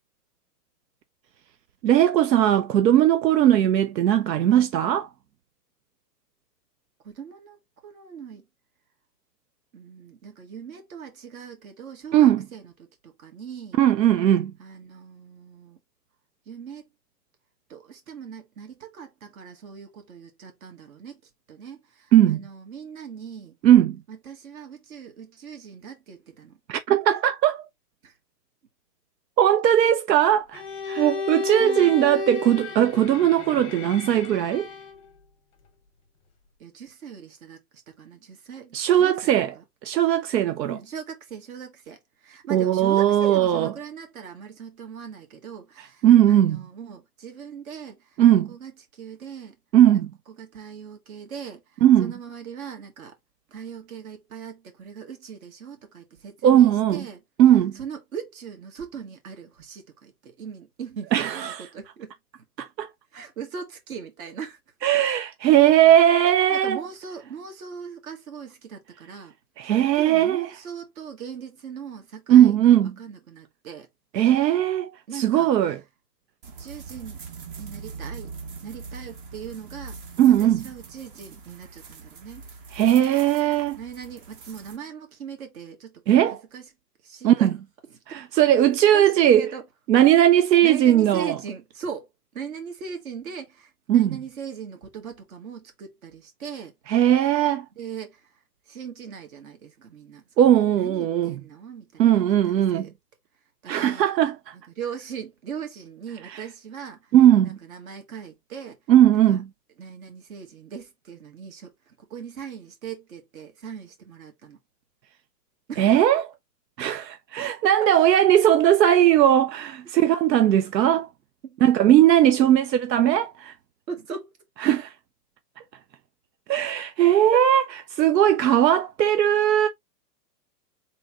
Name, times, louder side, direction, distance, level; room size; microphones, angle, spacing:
voice 1, 1.8-5.1 12.1-12.5 13.8-14.5 22.1-22.4 23.6-24.0 26.7-27.7 29.4-30.6 30.9-34.7 38.7-39.5 39.8-40.8 42.5-43.7 46.0-46.6 48.2-48.5 49.7-50.1 51.8-52.1 56.4-57.1 57.4-57.7 61.1-61.6 64.8-66.8 69.6-70.5 72.3-72.9 74.1-75.8 80.2-80.6 82.7-83.8 86.1-86.4 87.2-87.5 88.1-89.5 89.9-91.4 93.9-94.2 96.9-97.6 100.4-101.4 102.0-102.9 103.7-104.5 106.3-106.4 107.1-107.6 108.9-109.5 115.8-116.2 116.8-121.1 121.6-123.5 124.6-124.9 126.5-127.6 127.9-129.7, right 11 dB, 90° right, 0.8 m, -18 dB
voice 2, 7.0-8.5 9.7-13.8 14.6-15.8 16.5-16.9 17.7-21.2 21.5-23.6 24.1-26.6 28.0-28.1 31.6-32.0 36.6-39.6 40.6-48.2 48.5-49.6 50.4-53.1 53.5-57.2 57.8-62.7 63.1-64.6 65.9-66.0 66.5-69.3 69.6-73.9 75.1-75.5 76.6-77.2 77.6-78.3 78.6-80.0 80.3-82.4 83.8-86.0 86.3-86.7 87.0-87.5 87.9-88.4 88.9-89.6 90.6-96.7 97.8-98.3 98.7-102.9 103.6-104.1 104.5-107.1 107.4-108.8 109.3-109.4 109.8-114.6 115.7-115.8 121.4-121.6 123.9-124.3 127.3-127.4, right 7 dB, 60° right, 2.0 m, -40 dB
Bowed string instrument, 30.5-35.1, left 5 dB, 10° left, 0.7 m, -33 dB
sound 1, 76.4-84.8, right 5 dB, 35° right, 0.8 m, -42 dB
3.8 x 3.2 x 3.5 m
hypercardioid pair, 165°, 48 cm